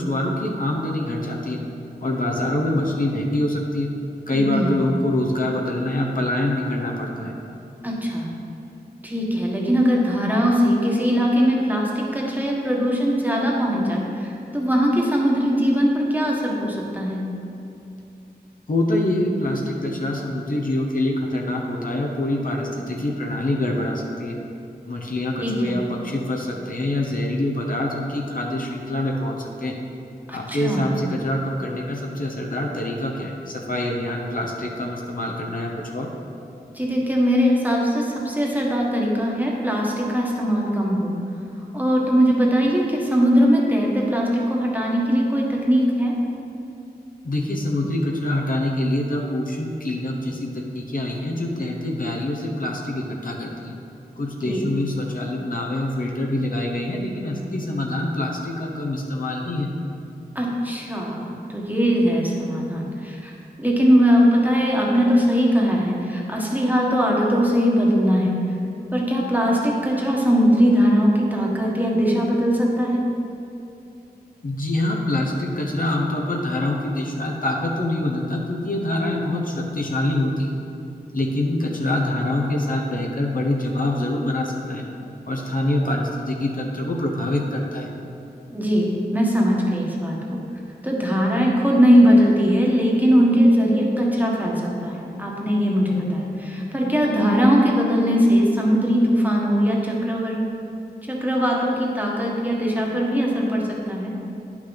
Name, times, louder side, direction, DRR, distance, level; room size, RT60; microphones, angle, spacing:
voice 1, 0.0-1.6 2.0-3.9 4.3-7.3 18.7-24.4 24.9-29.7 30.3-36.1 47.2-53.8 54.2-59.7 74.4-80.5 81.1-84.8 85.3-87.9, left 1 dB, 55° left, -1 dB, 0.9 m, -25 dB
voice 2, 4.3-4.7 7.8-8.3 9.0-17.2 25.4-25.8 30.3-30.9 36.7-41.1 41.6-46.2 54.4-54.6 60.3-63.3 63.6-68.4 68.9-73.0 88.5-90.4 90.8-100.4 101.1-104.1, equal, 10° right, -3 dB, 1.4 m, -20 dB
9.9 x 6.0 x 4.0 m, 2.7 s
wide cardioid pair, 80°, 17 cm